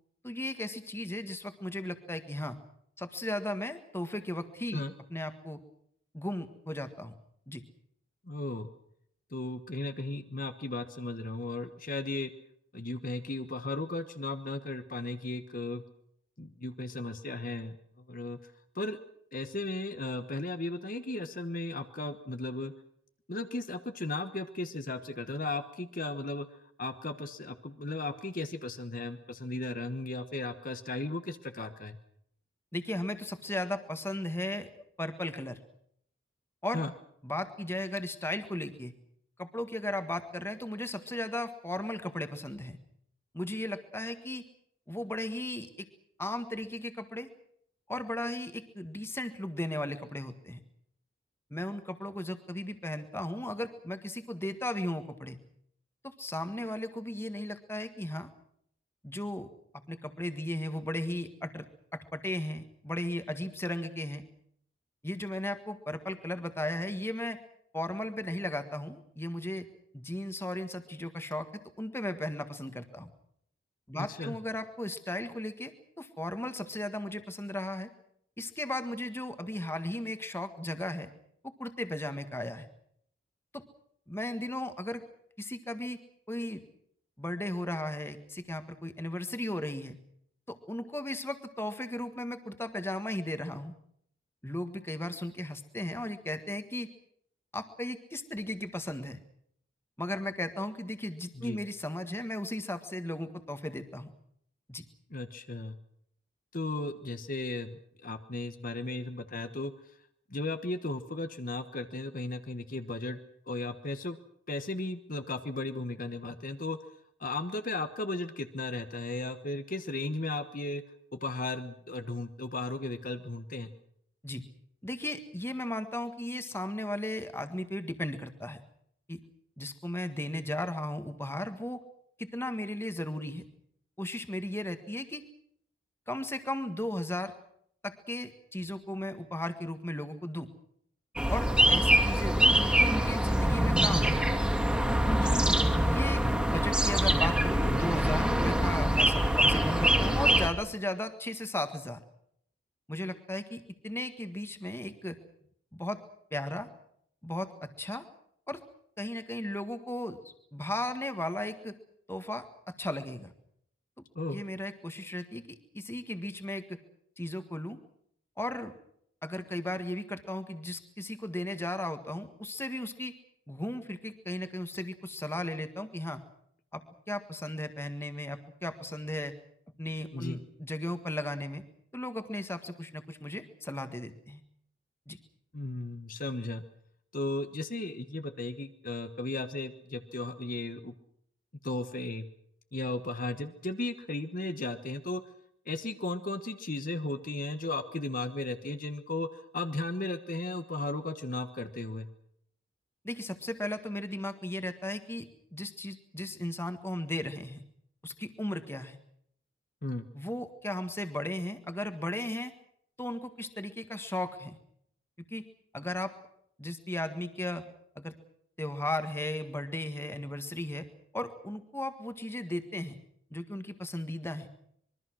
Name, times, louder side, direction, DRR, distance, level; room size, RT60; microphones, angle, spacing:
voice 1, 0.2-2.6 3.0-4.8 5.1-5.6 6.1-7.1 7.5-7.6 32.7-34.7 35.0-35.6 36.6-36.8 37.2-38.9 39.4-42.8 43.3-44.4 44.9-45.9 46.2-47.3 47.9-50.6 51.5-55.4 56.0-58.3 59.0-59.5 59.9-61.7 61.9-64.2 65.0-67.4 67.7-69.7 69.9-71.5 71.8-73.1 73.9-77.9 78.4-81.1 81.4-82.6 83.5-83.6 84.1-85.0 85.4-86.0 86.3-86.6 87.2-90.0 90.5-93.7 94.4-96.9 97.5-99.2 100.0-104.1 104.7-104.8 124.2-124.4 124.8-128.6 129.1-129.2 129.6-131.8 132.2-133.4 134.0-135.3 136.1-137.3 137.8-140.5 141.3-144.2 145.8-152.0 152.9-155.2 155.7-156.0 156.3-156.7 157.2-158.0 158.5-158.6 159.0-161.8 162.1-162.4 162.8-163.3 164.3-165.4 165.7-166.8 167.2-167.8 168.4-168.7 169.2-173.1 173.5-176.2 176.7-179.3 179.8-181.6 181.9-184.4 185.1-185.2 203.0-207.6 208.0-209.0 210.1-212.5 213.0-214.6 215.3-215.4 215.7-216.1 216.6-217.6 217.9-218.2 218.6-220.9 221.1-223.0 223.3-224.5, left 1 dB, 15° left, 9 dB, 1.7 m, -36 dB
voice 2, 8.3-8.7 9.3-12.3 12.7-15.8 16.4-17.7 18.1-18.4 18.7-19.0 19.3-22.7 23.3-26.5 26.8-32.0 36.7-36.9 74.0-74.4 101.3-101.6 105.1-105.8 106.5-109.7 110.3-113.2 113.5-114.2 114.5-116.8 117.2-120.8 121.1-123.7 145.1-145.5 164.1-164.4 180.1-180.4 185.5-186.6 187.1-190.9 191.6-192.3 192.7-195.2 195.7-202.1 209.8-210.1, left 2 dB, 45° left, 9 dB, 1.2 m, -35 dB
sound 1, 141.2-150.5, right 1 dB, 5° right, 2.4 m, -24 dB
25.5 x 23.0 x 6.3 m, 0.68 s
head